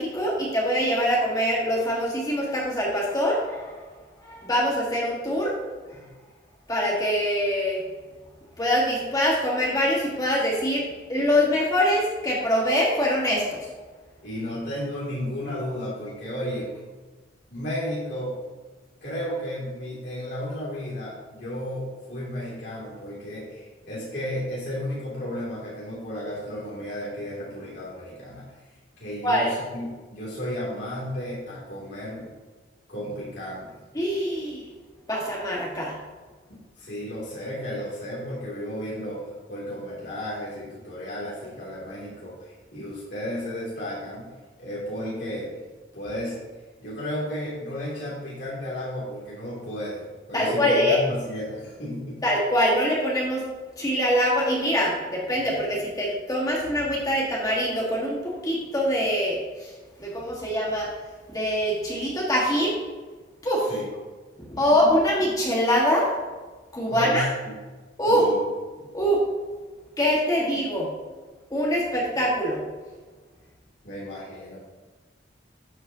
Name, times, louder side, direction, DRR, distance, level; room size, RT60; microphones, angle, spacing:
voice 1, 0.0-3.9 4.2-5.5 5.9-6.0 6.7-7.8 8.6-13.6 29.2-29.5 33.9-34.7 35.1-36.0 50.3-51.0 52.2-53.5 53.8-59.7 60.0-60.9 61.3-62.7 63.4-63.7 64.4-66.1 66.7-67.3 68.0-68.3 68.9-69.2 70.0-70.9 71.5-72.6, equal, 20° left, -4 dB, 1.6 m, -24 dB
voice 2, 14.2-16.7 17.5-18.3 19.0-28.6 29.0-32.3 32.9-33.8 36.8-44.3 44.6-45.5 45.9-46.4 46.8-52.2 63.7-63.9 64.5-64.9 66.9-67.5 68.1-68.4 73.8-74.6, equal, 70° left, -7 dB, 2.7 m, -33 dB
12.0 x 8.0 x 2.8 m, 1.3 s
head